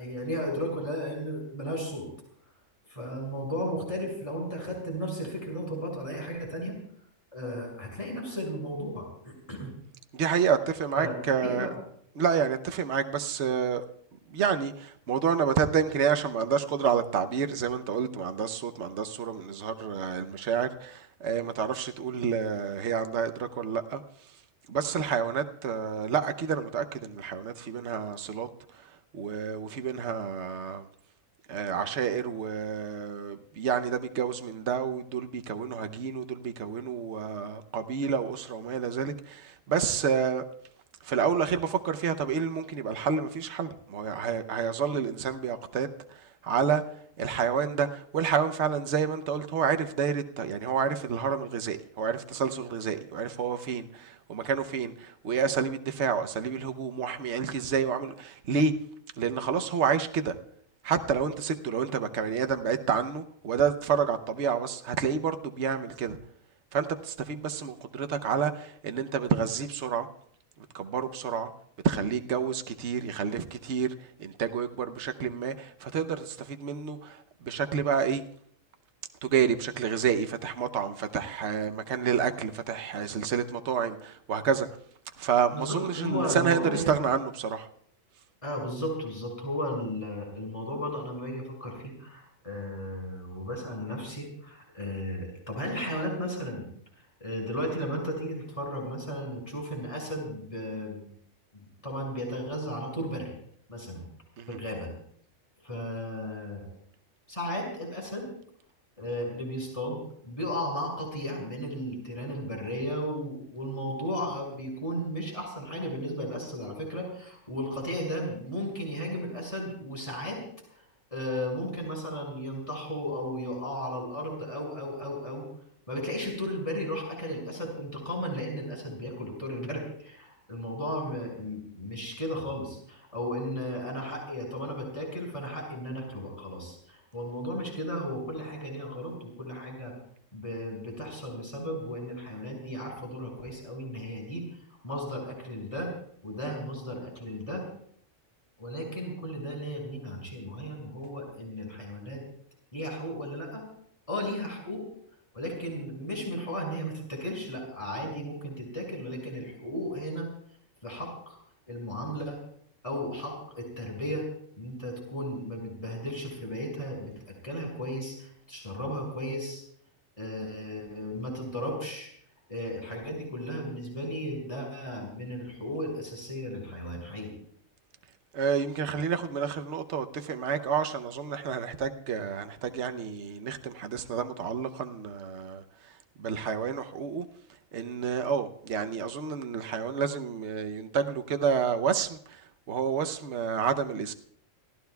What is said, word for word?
هي ليها ادراك ولا لا، لان ملهاش صوت. فالموضوع مختلف لو انت خدت بنفس الفكر ده وطبقته على اي حاجه تانية، آه هتلاقي نفس الموضوع. دي حقيقة اتفق معاك. فهي آه، بقى لا يعني اتفق معاك، بس آه، يعني موضوع النباتات ده يمكن هي عشان ما عندهاش قدرة على التعبير زي ما انت قلت، ما عندهاش صوت، ما عندهاش صورة من اظهار آه، المشاعر. آه، ما تعرفش تقول آه، هي عندها ادراك ولا لا. بس الحيوانات آه، لا اكيد انا متأكد ان الحيوانات في بينها صلات و- وفي بينها آه، عشائر، ويعني ده بيتجوز من ده، ودول بيكونوا هجين، ودول بيكونوا آه، قبيلة وأسرة وما إلى ذلك. بس آه، في الأول والأخير بفكر فيها، طب إيه اللي ممكن يبقى الحل؟ مفيش حل. ما هو هي- هيظل الإنسان بيقتات على الحيوان ده. والحيوان فعلا زي ما انت قلت هو عارف دايرة، يعني هو عارف الهرم الغذائي، هو عارف التسلسل الغذائي، وعارف هو فين ومكانه فين، وايه اساليب الدفاع واساليب الهجوم، واحمي عيلتي ازاي واعمل ليه. لان خلاص هو عايش كده. حتى لو انت سبته، لو انت بقى كبني ادم بعدت عنه وبدات تتفرج على الطبيعه بس، هتلاقيه برضه بيعمل كده. فانت بتستفيد بس من قدرتك على ان انت بتغذيه بسرعه، بتكبره بسرعه، بتخليه يتجوز كتير، يخلف كتير، انتاجه يكبر بشكل ما، فتقدر تستفيد منه بشكل بقى ايه، تجاري، بشكل غذائي، فاتح مطعم، فاتح آه، مكان للاكل، فاتح آه، سلسله مطاعم، وهكذا. فما بالظبط. اظنش ان هو الانسان هيقدر يستغنى الموضوع عنه بصراحه. اه بالظبط بالظبط هو ال- الموضوع برضه انا لما باجي افكر فيه، آه وبسأل نفسي، آه طب هل الحيوانات مثلا، آه دلوقتي لما انت تيجي تتفرج مثلا تشوف ان اسد آه طبعا بيتغذى على طور بري مثلا في مهم. الغابة، فساعات الاسد آه، اللي بيصطاد بيقع مع قطيع من التيران البرية، و- والموضوع بيكون مش أحسن حاجة بالنسبة للأسد على فكرة. والقطيع ده ممكن يهاجم الأسد، وساعات آه، ممكن مثلا ينطحه أو يقع على الأرض أو أو أو أو ما بتلاقيش الطور البري راح أكل الأسد انتقاما لأن الأسد بياكل الطور البري. الموضوع م- م- مش كده خالص. او ان انا حقي، طب انا بتاكل فانا حقي ان انا اكله بقى خلاص. هو الموضوع مش كده، هو كل حاجه ليها غلط، وكل حاجه ب- بتحصل لسبب، وان الحيوانات دي عارفه دورها كويس قوي، ان هي دي مصدر اكل لده وده مصدر اكل لده. ولكن كل ده لا يغنيك عن شيء معين، وهو ان الحيوانات ليها حقوق ولا لا؟ اه ليها حقوق، ولكن مش من حقوقها ان هي ما تتاكلش، لا عادي ممكن تتاكل، ولكن الحقوق هنا في حق المعاملة او حق التربية، ان انت تكون ما بتبهدلش في بيتها، بتاكلها كويس، تشربها كويس، آه، ما تتضربش. آه، الحاجات دي كلها بالنسبة لي ده من الحقوق الأساسية للحيوان حقيقي. آه، يمكن خليني اخد من اخر نقطة واتفق معاك، اه عشان اظن احنا هنحتاج آه، هنحتاج يعني نختم حديثنا ده متعلقا آه، بالحيوان وحقوقه. ان اه يعني اظن ان الحيوان لازم آه، ينتج له كده وسم، وهو وسم آه، عدم الإساءة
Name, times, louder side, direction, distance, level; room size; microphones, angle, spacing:
voice 1, 0.0-2.1 2.9-6.8 7.3-9.7 11.0-11.8 85.5-86.9 88.4-96.7 97.2-101.0 101.5-103.3 103.7-104.0 104.5-104.9 105.6-106.7 107.3-108.3 109.0-120.4 120.8-120.9 121.1-125.5 125.9-139.9 140.3-144.6 144.8-145.9 146.2-147.6 148.6-152.2 152.7-153.6 154.1-154.8 155.3-160.3 160.8-161.4 161.7-162.4 162.8-164.3 164.6-169.6 170.2-172.1 172.5-177.3, equal, 25° left, 6.1 m, -35 dB
voice 2, 10.1-11.7 12.2-13.8 14.3-24.0 24.7-28.5 28.7-30.9 31.5-40.4 41.0-46.8 47.2-58.7 59.2-60.4 60.8-66.2 66.7-70.1 70.7-71.5 71.8-78.2 79.2-84.7 85.2-87.7 104.4-104.6 178.3-185.9 186.2-187.3 187.7-194.1, right 7 dB, 60° right, 1.1 m, -29 dB
29.5 x 16.0 x 2.3 m
omnidirectional pair, 1.4 m